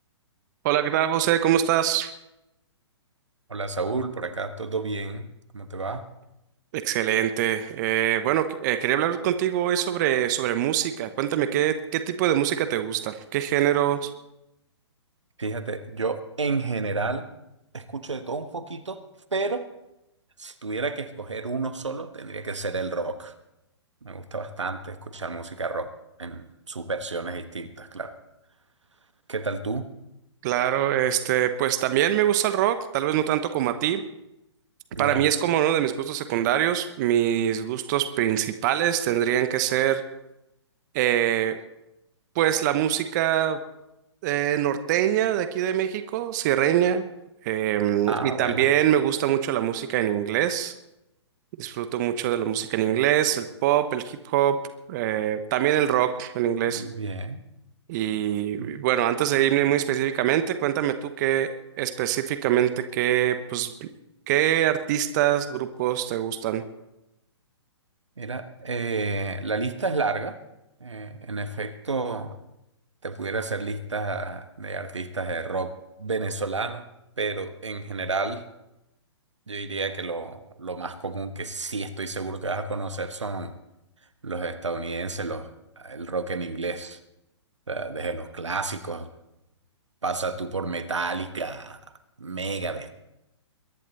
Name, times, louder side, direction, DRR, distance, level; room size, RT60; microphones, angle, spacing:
voice 1, 0.6-2.1 6.7-14.1 30.4-34.0 35.0-40.0 40.9-41.6 42.4-43.6 44.2-47.0 47.4-50.7 51.6-54.6 54.9-56.8 57.9-63.9 64.3-66.6, right 11 dB, 40° right, 10 dB, 1.0 m, -24 dB
voice 2, 3.5-5.3 5.5-6.0 15.4-17.3 17.7-19.0 19.3-19.7 20.4-23.3 24.0-25.9 26.2-28.2 29.3-29.9 34.9-35.3 48.1-48.7 56.7-57.4 58.6-58.8 68.2-70.4 70.8-72.3 73.0-76.8 77.2-78.4 79.5-83.5 84.2-85.5 85.8-87.0 87.7-89.1 90.0-91.8 92.2-92.9, right 3 dB, 85° right, 10 dB, 1.3 m, -31 dB
22.5 x 10.5 x 4.1 m, 0.90 s
figure-of-eight pair, 125°, 15 cm